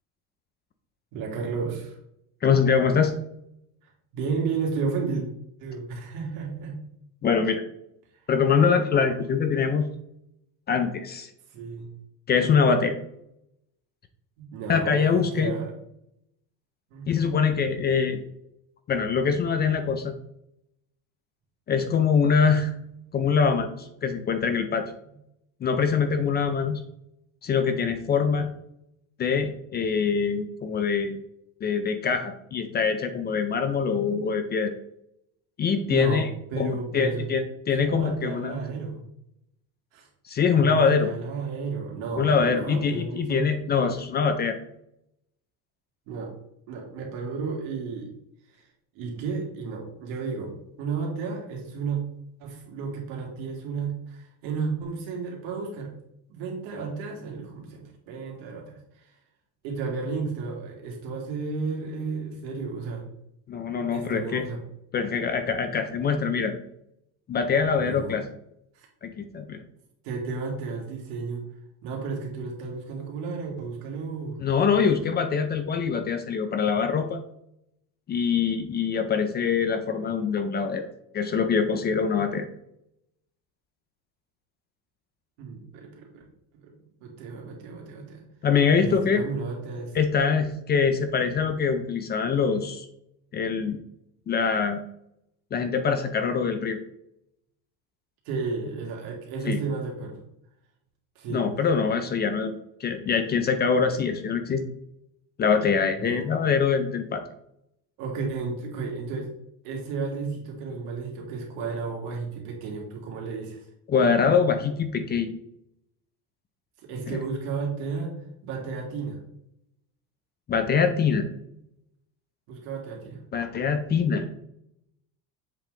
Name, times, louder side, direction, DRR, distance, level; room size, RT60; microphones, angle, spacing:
voice 1, 1.1-2.0 4.1-5.2 5.6-6.8 11.5-11.9 14.4-15.7 16.9-17.1 25.0-25.1 35.9-37.3 37.8-39.0 39.9-40.1 40.5-43.5 46.1-46.3 46.7-48.1 49.0-52.0 52.4-55.9 56.3-58.8 59.6-63.0 63.9-64.6 67.7-68.2 68.8-68.9 70.0-71.4 71.8-74.4 85.4-86.2 86.6-86.7 87.0-88.2 88.8-89.9 98.3-100.2 101.2-101.4 106.0-106.3 108.0-109.3 109.6-113.6 116.8-118.1 118.4-119.2 122.5-123.2, right 4 dB, 75° right, 0 dB, 2.2 m, -33 dB
voice 2, 2.4-3.1 7.2-7.6 8.3-9.9 10.7-11.3 12.3-12.9 14.7-15.5 17.1-18.2 18.9-20.1 21.7-22.7 23.1-24.9 25.6-26.8 27.4-28.5 29.2-31.2 31.6-34.7 35.6-36.3 36.6-38.6 40.3-41.1 42.2-44.6 63.5-64.5 64.9-66.5 67.3-68.2 69.0-69.6 74.4-77.2 78.1-80.9 81.1-82.5 88.4-89.2 89.9-92.9 93.3-93.8 94.3-94.8 95.5-96.8 99.4-99.6 101.3-104.6 105.4-107.2 113.9-115.4 120.5-121.3 123.3-124.2, left 6 dB, 25° left, 8 dB, 0.5 m, -24 dB
7.5 x 3.6 x 3.8 m, 0.76 s
cardioid pair, 140°, 40 cm